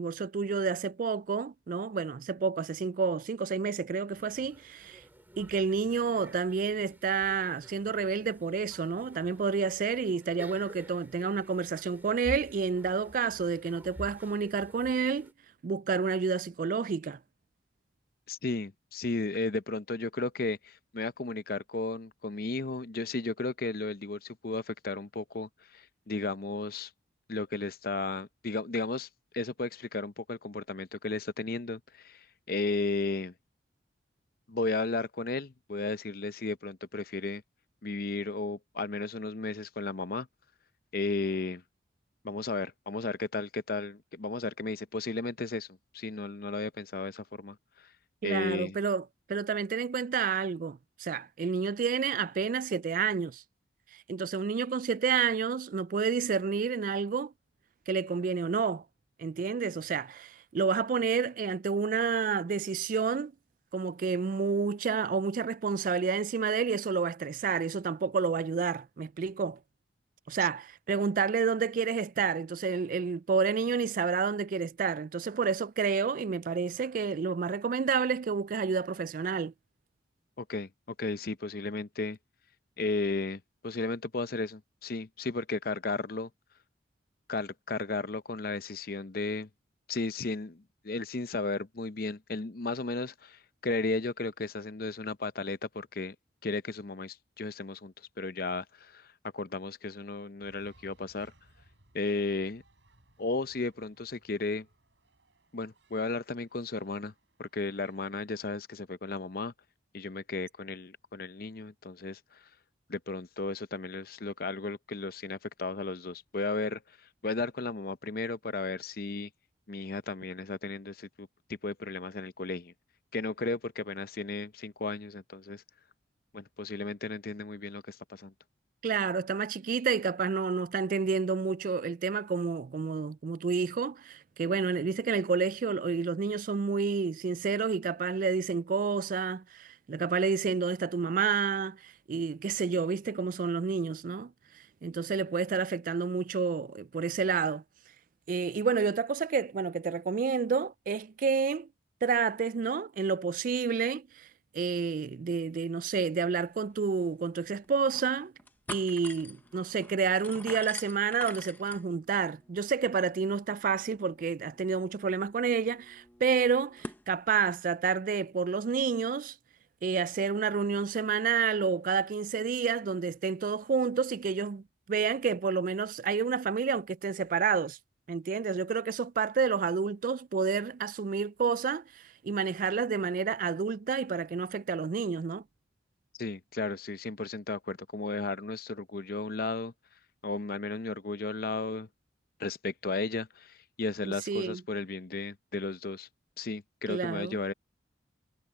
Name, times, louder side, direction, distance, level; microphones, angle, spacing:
voice 1, 0.0-5.0 5.4-15.3 15.6-17.2 48.2-53.4 54.1-57.3 57.9-58.8 59.2-63.3 63.7-69.6 70.3-79.5 128.8-144.3 144.8-147.6 148.3-151.7 152.0-154.3 154.5-158.3 158.7-169.4 169.8-174.6 174.9-177.8 178.1-185.4 194.0-194.6 196.9-197.4, right 5 dB, 45° right, 0.3 m, -29 dB
sound 1, 4.1-15.3, equal, 10° right, 2.1 m, -49 dB
voice 2, 18.3-26.9 27.3-29.1 29.3-33.3 34.5-37.4 37.8-40.3 40.9-41.6 42.2-45.7 45.9-47.9 48.2-48.8 80.4-80.7 81.0-82.2 82.8-86.3 87.3-89.5 89.9-96.2 96.4-99.1 99.3-101.3 101.9-102.6 103.2-104.7 105.5-107.1 107.4-109.5 109.9-112.4 112.9-116.8 117.2-119.3 119.7-121.3 121.6-122.7 123.1-125.6 126.3-128.3 186.2-189.7 190.2-191.9 192.4-196.1 196.4-197.5, left 3 dB, 55° left, 0.7 m, -34 dB
sound 2, 100.4-108.4, right 1 dB, 90° right, 5.1 m, -65 dB
sound 3, 156.7-156.8 157.0-157.1 157.6-158.1 158.4-167.0, left 2 dB, 10° left, 0.8 m, -46 dB
head